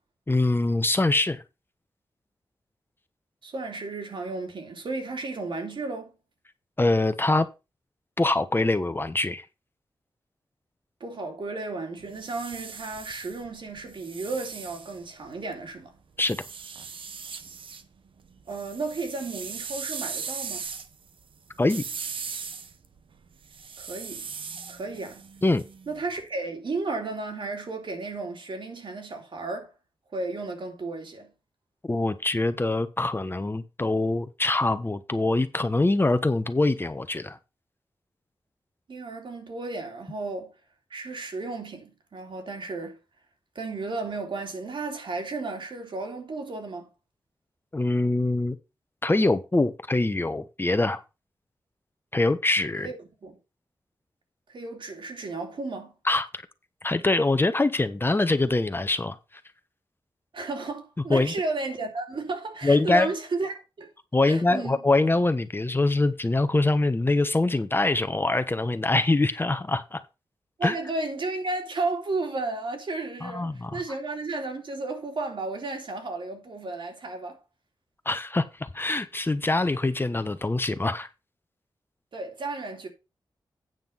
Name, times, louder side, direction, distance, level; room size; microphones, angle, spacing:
voice 1, 0.3-1.4 6.8-7.5 8.2-9.4 16.2-16.4 21.6-21.8 25.4-25.6 31.8-37.4 47.7-48.6 49.0-51.0 52.1-52.9 56.0-56.3 56.8-59.2 61.1-61.3 62.6-63.1 64.1-70.0 70.6-70.7 73.2-73.8 78.0-81.1, left 2 dB, 25° left, 1.1 m, -24 dB
voice 2, 3.4-6.2 11.0-16.0 18.5-20.7 23.8-24.3 24.7-25.3 25.9-29.7 30.1-31.3 38.9-40.6 40.9-43.0 43.5-46.9 52.8-53.4 54.5-55.9 60.3-63.9 64.2-64.9 70.6-77.4 82.1-82.9, right 3 dB, 70° right, 3.4 m, -33 dB
sound 1, 12.0-15.5 16.2-17.8 18.2-26.1, right 5 dB, 85° right, 1.2 m, -39 dB
9.2 x 5.9 x 5.7 m
wide cardioid pair, 75°, 9 cm